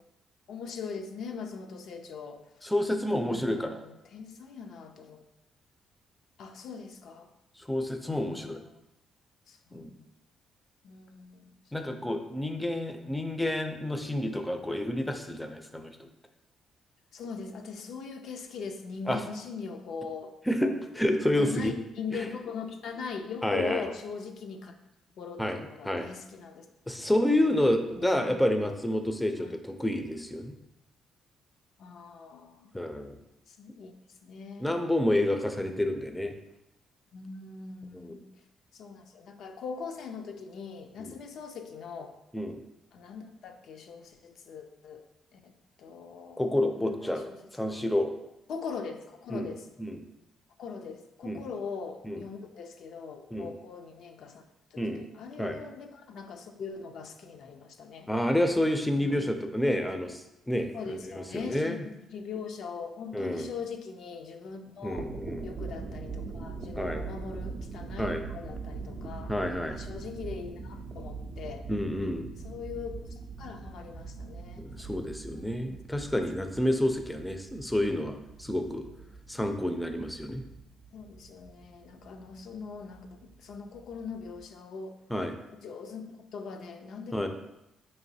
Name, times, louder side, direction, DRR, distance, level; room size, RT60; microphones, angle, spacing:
voice 1, 0.5-2.4 3.2-5.2 6.4-7.3 8.1-8.3 8.7-8.8 9.5-9.9 10.8-11.6 12.2-12.4 17.1-20.3 20.6-20.7 21.4-24.8 25.2-26.7 27.0-27.1 27.9-28.3 29.4-29.6 31.8-32.7 33.5-33.9 34.2-34.7 35.5-35.8 37.1-38.3 38.7-42.1 42.9-45.0 45.3-45.5 45.8-46.5 46.8-47.8 48.5-49.7 50.6-54.4 54.7-58.1 58.9-59.3 60.7-65.1 65.4-69.3 69.7-71.7 72.4-74.7 75.3-75.7 80.9-85.0 85.5-87.3, left 5 dB, 70° left, 5 dB, 0.4 m, -41 dB
voice 2, 2.6-3.8 7.7-8.6 9.7-9.9 11.7-16.1 19.1-19.2 20.5-21.7 22.1-22.3 23.4-23.8 25.4-26.1 26.9-30.5 32.7-33.2 34.6-36.3 38.0-38.1 41.0-41.2 42.3-42.6 46.4-47.3 47.5-48.1 49.3-49.5 49.8-50.0 51.2-51.4 52.1-52.2 53.3-53.5 54.8-55.0 55.4-55.6 58.1-60.7 61.2-61.8 63.1-63.5 64.8-65.5 66.8-67.0 68.0-68.2 69.3-69.8 71.7-72.3 74.6-78.8 79.3-80.4 85.1-85.4 87.1-87.3, left 1 dB, 5° left, 6 dB, 0.4 m, -29 dB
sound 1, 64.8-84.4, right 4 dB, 60° right, 0.4 m, -42 dB
4.4 x 3.0 x 2.7 m, 0.90 s
cardioid pair, 90°, 0 cm